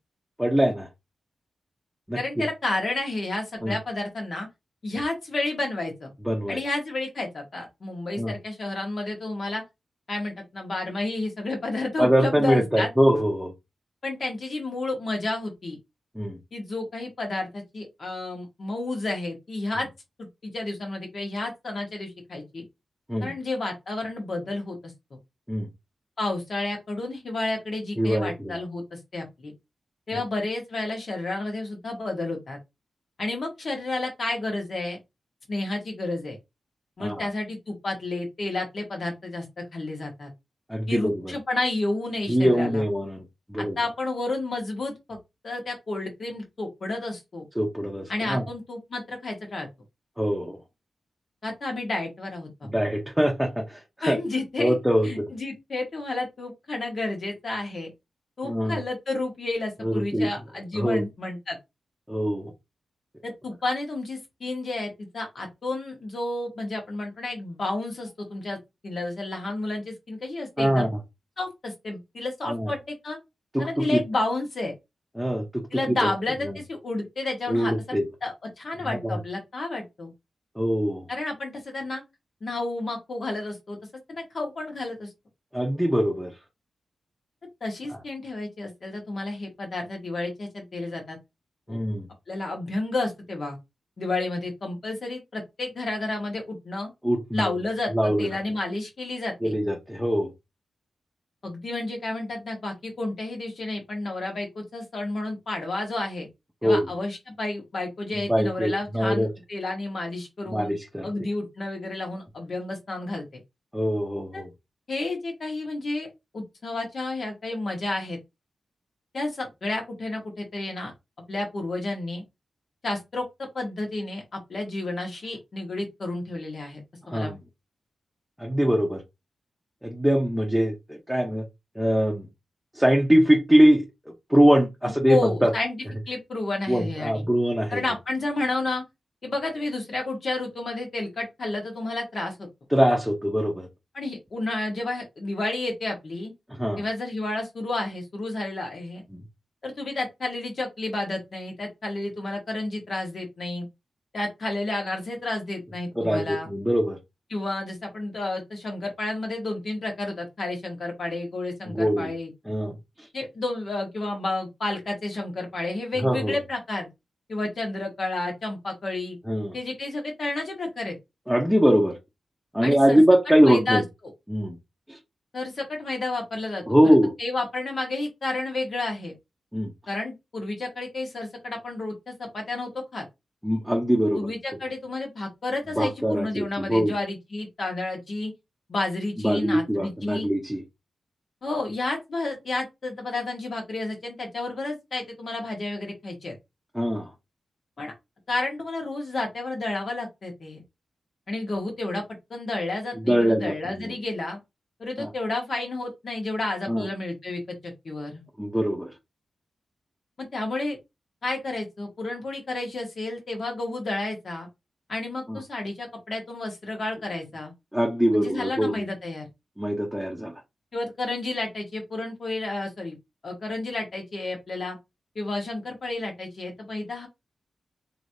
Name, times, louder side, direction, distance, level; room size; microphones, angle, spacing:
voice 1, 0.4-0.9 2.1-2.2 3.6-3.8 6.3-6.6 8.2-8.3 12.0-13.5 16.2-16.4 23.1-23.3 25.5-25.7 28.0-28.5 37.0-37.3 40.7-41.3 42.3-43.2 43.5-43.8 47.6-48.4 50.2-50.6 52.7-53.8 54.1-54.2 54.6-55.3 58.4-58.8 59.8-60.3 60.7-61.0 62.1-62.5 70.6-70.9 72.5-72.7 73.5-74.0 75.2-76.0 76.5-76.6 77.5-78.1 79.0-79.2 80.6-81.0 85.5-86.3 91.7-92.1 97.0-97.5 97.9-98.3 99.4-100.3 106.6-106.8 108.3-109.3 110.5-111.1 113.7-114.5 127.1-127.4 128.4-129.0 129.8-131.4 131.8-132.3 132.8-133.8 134.3-135.5 136.7-137.8 142.7-143.7 146.5-146.8 149.1-149.2 156.0-157.0 161.7-162.1 162.5-162.8 166.0-166.4 169.3-169.6 171.3-172.0 172.5-173.8 174.3-174.6 174.9-175.0 176.7-177.1 179.5-179.7 183.4-184.3 185.8-186.9 189.2-190.6 196.7-197.1 203.1-203.9 205.0-205.1 206.7-206.9 208.4-208.9 215.3-215.4 217.7-218.9 219.6-220.3, equal, ahead, 0.8 m, -23 dB
voice 2, 2.1-4.5 4.8-6.1 6.5-9.6 10.1-12.9 14.0-15.8 16.5-19.9 20.4-22.6 23.2-25.2 26.2-29.5 30.1-32.6 33.2-35.0 35.5-36.4 37.0-40.3 40.9-42.8 43.6-45.2 45.4-47.4 48.1-49.7 51.4-52.7 54.0-54.8 55.0-57.9 58.4-61.6 63.2-68.6 68.8-70.9 71.4-73.2 73.6-74.7 75.7-80.1 81.1-82.0 82.4-83.8 84.1-85.1 87.6-91.2 91.7-91.8 92.3-93.6 94.0-96.9 97.3-99.5 101.4-106.3 106.6-110.7 111.0-113.2 114.3-114.5 114.9-116.1 116.3-118.2 119.1-120.9 121.3-122.2 122.8-126.8 127.1-127.4 135.1-137.2 137.7-138.8 139.2-142.5 143.9-146.3 146.8-149.0 149.6-153.7 154.1-156.5 157.3-162.3 163.1-166.9 167.3-169.2 169.5-171.0 172.6-173.0 173.4-173.8 175.3-176.9 177.2-179.1 179.9-183.0 184.1-188.3 188.7-190.3 191.4-196.3 197.8-197.9 198.3-200.6 201.3-202.0 202.3-204.4 204.8-208.2 210.2-210.8 211.2-214.5 214.9-217.5 218.1-219.3 220.7-223.0 223.2-224.8 225.1-227.1, left 2 dB, 65° left, 1.4 m, -31 dB
3.1 x 3.0 x 2.7 m
cardioid pair, 60°, 0 cm